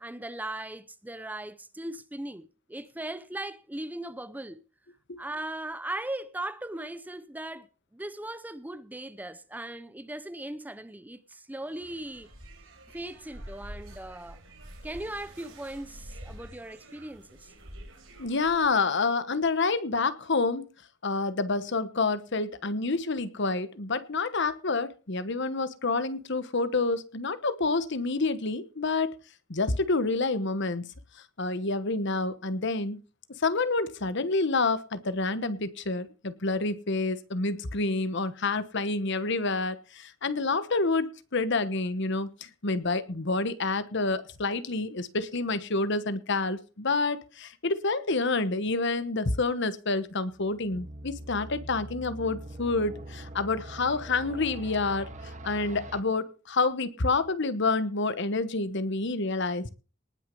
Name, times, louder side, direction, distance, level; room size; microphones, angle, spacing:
voice 1, 0.0-4.6 5.2-12.3 12.9-14.4 14.8-17.5, right 1 dB, 10° right, 0.6 m, -38 dB
sound 1, 11.6-18.8, right 1 dB, 75° right, 4.3 m, -47 dB
voice 2, 18.2-20.6 21.0-29.1 29.5-30.9 31.4-33.0 33.4-55.1 55.4-59.7, left 3 dB, 60° left, 1.2 m, -28 dB
sound 2, 50.3-56.0, right 1 dB, 40° right, 1.5 m, -43 dB
19.0 x 6.4 x 5.4 m
head